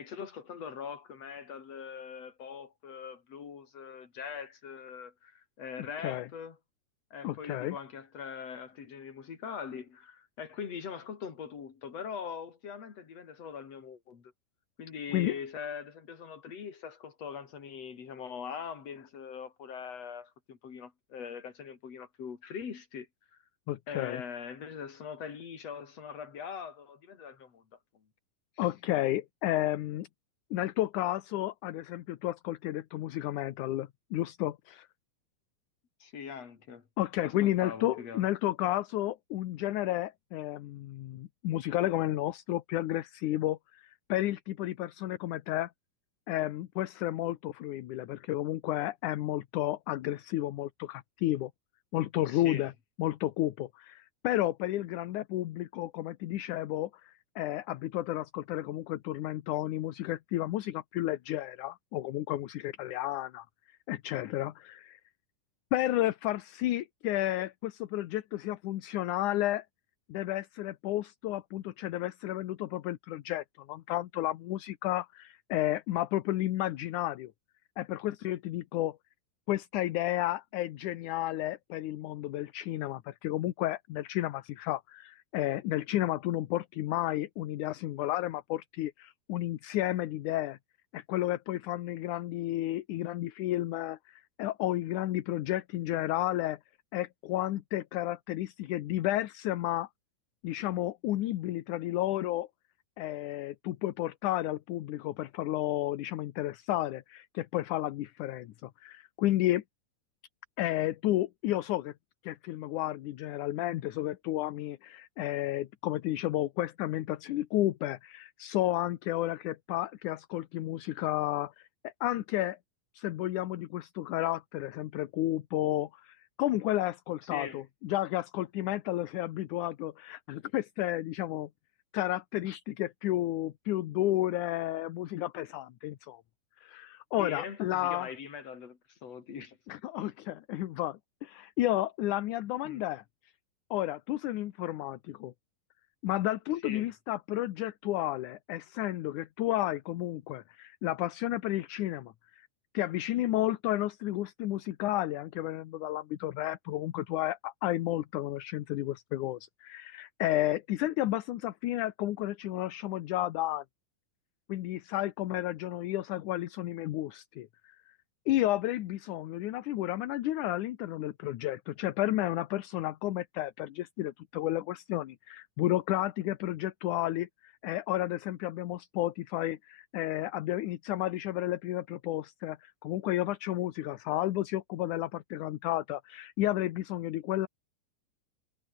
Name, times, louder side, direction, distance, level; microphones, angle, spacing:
voice 1, 0.0-6.6 7.1-14.3 14.8-23.4 23.9-27.6 27.9-28.0 28.6-28.7 36.0-36.8 37.2-38.2 52.3-52.7 127.2-127.6 132.4-132.6 137.2-139.6 140.0-140.1 142.6-142.8 146.6-146.9, left 7 dB, 50° left, 3.8 m, -42 dB
voice 2, 7.2-7.8 15.1-15.4 23.7-24.2 28.6-30.1 30.5-34.9 37.0-45.7 46.3-51.5 51.9-52.7 53.0-63.5 63.9-65.0 65.7-69.7 70.1-77.3 77.8-79.0 79.5-90.6 90.9-96.6 96.9-99.9 100.4-102.5 103.0-109.6 110.6-111.9 112.2-121.5 121.8-122.6 122.9-131.5 131.9-136.2 136.6-138.1 139.7-143.0 143.7-145.3 146.0-152.5 152.7-163.6 164.5-167.9 168.3-187.5, left 15 dB, 70° left, 2.3 m, -32 dB
omnidirectional pair, 4.0 m